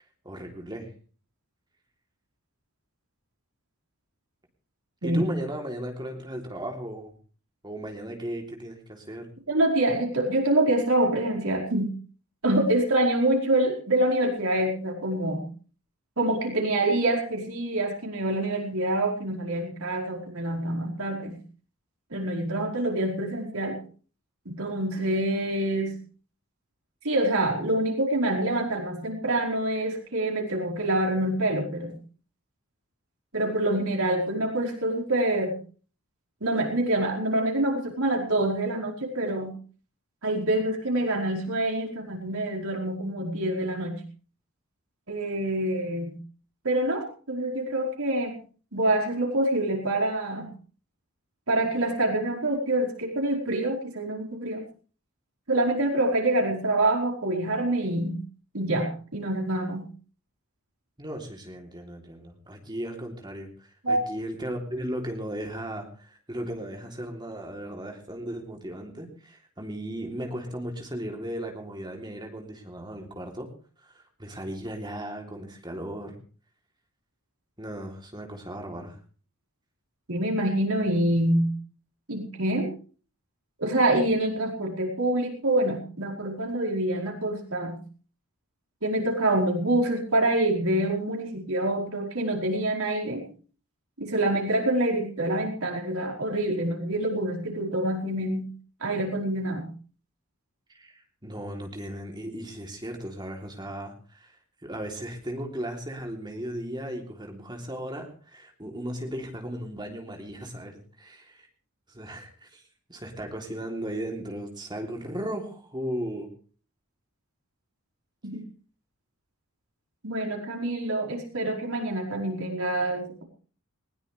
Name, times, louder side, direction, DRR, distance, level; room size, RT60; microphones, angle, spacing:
voice 1, 0.2-0.9 5.0-7.2 7.6-9.3 61.0-73.5 73.8-76.2 77.6-79.0 100.7-104.3 104.6-111.5 111.9-112.6 112.9-116.3, right 1 dB, 20° right, 2 dB, 3.3 m, -36 dB
voice 2, 9.5-11.9 12.4-15.5 16.2-21.4 22.1-23.8 24.4-26.0 27.0-31.9 33.3-35.5 36.4-39.5 40.2-44.0 45.1-46.2 46.6-48.4 48.7-50.5 51.5-54.6 55.5-58.2 58.5-59.9 63.8-64.1 80.1-81.5 82.1-82.7 83.6-87.8 88.8-93.3 94.0-98.5 98.8-99.7 118.2-118.4 120.0-123.2, right 1 dB, 75° right, -1 dB, 5.0 m, -26 dB
20.0 x 18.5 x 3.4 m, 0.40 s
head